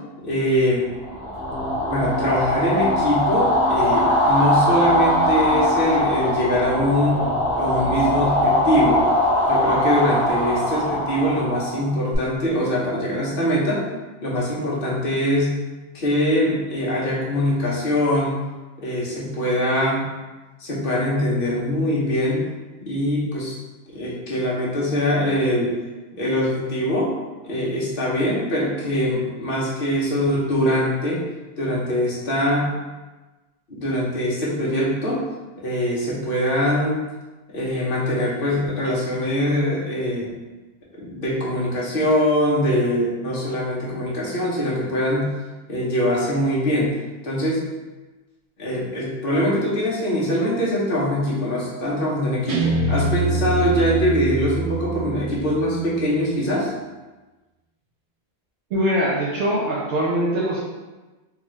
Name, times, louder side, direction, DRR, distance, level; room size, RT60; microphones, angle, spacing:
voice 1, 0.2-0.8 1.9-7.2 7.5-9.0 9.4-13.8 14.2-15.5 15.9-18.4 18.8-20.1 20.6-22.5 22.8-23.5 23.9-25.7 26.2-27.1 27.4-31.2 31.6-32.7 33.7-35.2 35.6-37.0 37.5-40.3 40.9-45.3 45.7-46.9 47.2-47.6 48.6-56.7, equal, 55° left, -5 dB, 1.0 m, -22 dB
Shimmer Vox CB, 1.0-12.2, left 1 dB, 40° left, 1.3 m, -21 dB
Guitar, 52.5-55.7, right 3 dB, 60° right, 0.3 m, -24 dB
voice 2, 58.7-60.6, equal, 85° right, -6 dB, 1.0 m, -22 dB
3.6 x 2.3 x 3.0 m, 1.2 s
omnidirectional pair, 1.1 m